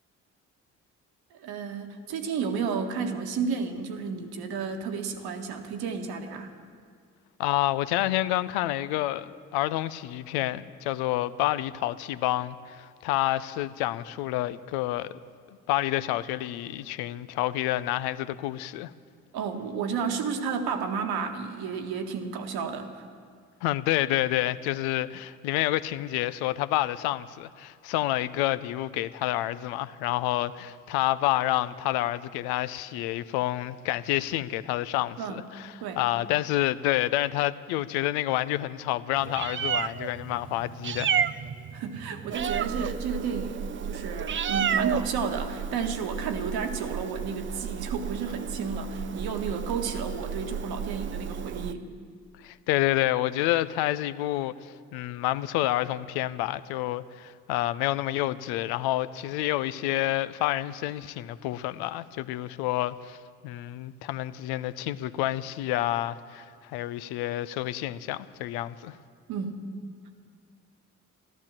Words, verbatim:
呃，最近有没有看什么新电影？就是你觉得特别喜欢，想推荐一下的呀？啊，我前两天刚看了一个儿童喜剧片，叫做《巴黎淘气帮》，它是讲述了一个巴黎的小学里一群调皮的男孩子的故事。哦，我知道，是不是他的爸爸妈妈也也挺搞笑的？嗯，对对对，就是里面有个情节说他爸的上司送了一个礼物给他的儿子嘛，然后他爸让他的儿子给他写一封感谢信给他的上司，嗯，对，啊、但是对，但是他又觉得那个玩具很吵，不让他儿子玩，就感觉蛮滑稽的。我就觉得这这个电影就是嗯蛮搞笑的，但是我看的有点久了，我那个记忆就不是很清了。你又那个勾起了我对这部老电影的那个回忆。对对对，我觉得它还是一部嗯蛮不错的儿童片吧，就呃没有那么幼稚，然后其实也有一些发人深省的部分吧，就比如说嗯他们之间的亲子关系啊，还有一些社会现象这个样子。嗯，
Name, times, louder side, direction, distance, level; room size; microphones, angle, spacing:
voice 1, 1.3-6.5 19.3-23.0 35.2-35.4 35.8-36.0 41.7-51.9 69.3-69.6, right 6 dB, 70° right, 1.6 m, -32 dB
voice 2, 7.4-15.1 15.7-18.9 23.6-41.2 52.4-63.2 63.4-69.0, left 15 dB, 75° left, 0.7 m, -28 dB
Meow, 39.2-51.7, right 7 dB, 30° right, 0.5 m, -32 dB
14.0 x 13.0 x 7.4 m
hypercardioid pair, 45°, 38 cm